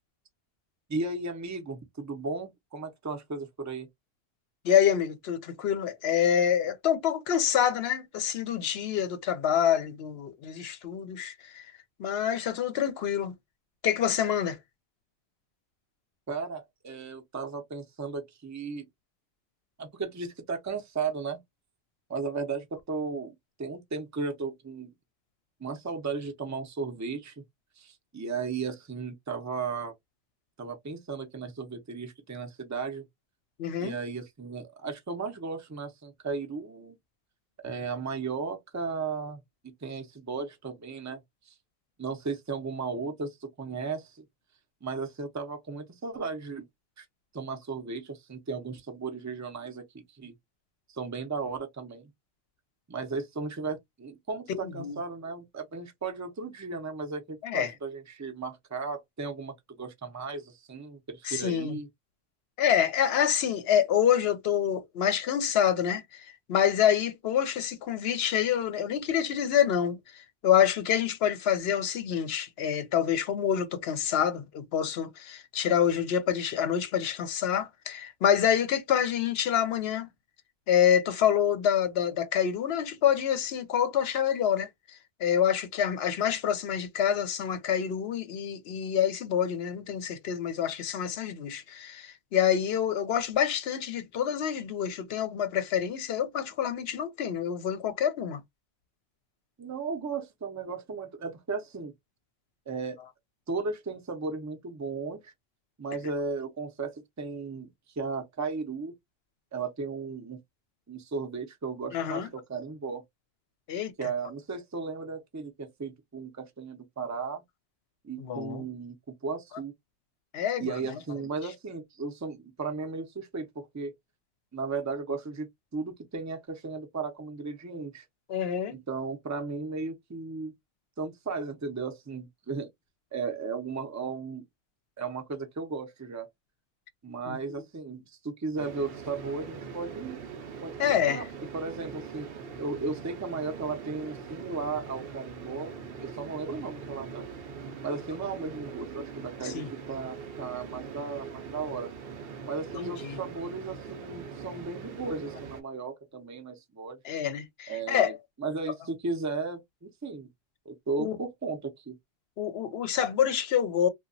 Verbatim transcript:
E aí, amigo, tudo bom? Como é que estão as coisas por aí? E aí, amigo, tudo tranquilo? É, eu tô um pouco cansado, né? Assim, do dia, do trabalho, do- dos estudos, mas tá tudo tranquilo. O que é que você manda? Cara, é, eu tava pensando aqui. É porque tu disse que tá cansado, né? Mas a verdade é que eu tô. Tem um tempo que eu já tô com uma saudade de tomar um sorvete. E aí, assim, tava, tava pensando aqui nas sorveterias que tem na cidade. E Uhum. aí, assim, acho que eu mais gosto, né? Assim, Cairu, é, a Maioca e tem a Ice Bode também, né? Não sei se tem alguma outra, se tu conhece. Mas assim, eu tava com muita saudade tomar sorvete, assim, tem alguns sabores regionais aqui que são bem da hora também. Mas aí se tu não tiver, como tu tá Entendi. cansado, né? A gente pode ir outro dia, né? Mas é que tu acha É, da gente marcar, tem alguma que tu gosta mais, assim, prefira sim. ir? É, é assim, é, hoje eu tô mais cansado, né? Mas aí, poxa, esse convite aí eu, eu nem queria te dizer não. Eu acho que o que a gente pode fazer é o seguinte, é, talvez como hoje eu tô cansado, eu posso tirar hoje o dia para a noite para descansar. Mas aí o que que tu acha de a gente ir lá amanhã? É, tu falou da, da, da Cairuna, a gente pode ir assim, qual tu achar melhor, né? É, eu acho que a- as mais próximas de casa são a Cairu e, e a Icebod, né? Não tenho certeza, mas eu acho que são essas duas. E aí eu, eu gosto bastante de todas as duas. Tu tem alguma preferência? Eu particularmente não tenho, eu vou em qualquer uma. Não, eu gosto também, gosto muito. É porque assim, é, todas têm sabores muito bons, mas é, eu confesso que tem que a Cairu, ela tem um, um um sorvete que eu gosto mais, Aham. que é o carimbó. Que Eita, é, não sei se tu lembra daquele que é feito com castanha do Pará e bom. com cupuaçu. É, E aí, assim, mas exatamente. assim, eu sou, para mim é meio suspeito, porque na verdade eu gosto de tudo que tem a castanha do Pará como ingrediente. Uhum. Então, para mim, meio que tanto faz, entendeu? Assim, é, é, alguma, é, um- é uma coisa que eu gosto já. Mas, assim, se tu quiser ver outro sabor, a gente pode, pode É, procurar. Porque, por exemplo, assim, eu, eu sei que a Maioca ela tem um similar ao carimbó, eu só não lembro o nome que ela dá. Mas, assim, não é o mesmo gosto. Eu acho que o da Cairu sim, fica, fica mais da, mais da hora. Mas, assim, os outros entendi. sabores, assim, são bem de boas, assim, na Maioca também, na Sbod. É, né? É, É, mas aí, se tu quiser, enfim, eu tô o, por conta aqui. o, o- os sabores que eu gosto.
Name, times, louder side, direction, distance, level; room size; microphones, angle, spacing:
voice 1, 0.9-3.9 16.3-18.9 19.8-21.4 22.1-23.3 23.6-24.9 25.6-27.3 27.8-29.9 30.6-33.0 33.8-37.0 37.6-39.4 39.6-41.2 41.4-41.5 42.0-44.2 44.8-46.6 47.0-47.1 47.3-50.3 50.9-52.1 52.9-61.9 99.6-101.9 102.7-103.0 103.5-105.3 105.8-108.9 109.5-110.4 110.9-113.0 114.0-117.4 118.0-119.0 119.2-119.7 120.6-123.9 124.5-125.5 125.7-128.1 128.7-130.5 131.0-132.7 133.1-134.4 135.0-136.3 137.0-140.2 140.6-141.3 141.5-142.3 142.6-145.7 146.0-147.2 147.8-151.9 152.4-157.0 157.7-160.3 160.7-162.0, right 4 dB, 20° right, 0.5 m, -35 dB
voice 2, 4.6-11.7 12.0-13.3 13.8-14.6 33.6-33.9 54.5-55.0 57.4-57.7 61.2-61.8 62.6-80.1 80.7-84.7 85.2-98.4 111.9-112.3 113.7-113.9 118.2-118.6 120.3-121.0 128.3-128.8 137.3-137.4 137.9-138.0 140.8-141.2 149.4-149.7 152.8-153.2 157.0-158.2 161.0-161.2 162.4-163.9, left 9 dB, 70° left, 0.8 m, -27 dB
sound 1, 138.6-155.6, right 6 dB, 65° right, 0.8 m, -42 dB
2.9 x 2.2 x 2.5 m
omnidirectional pair, 1.1 m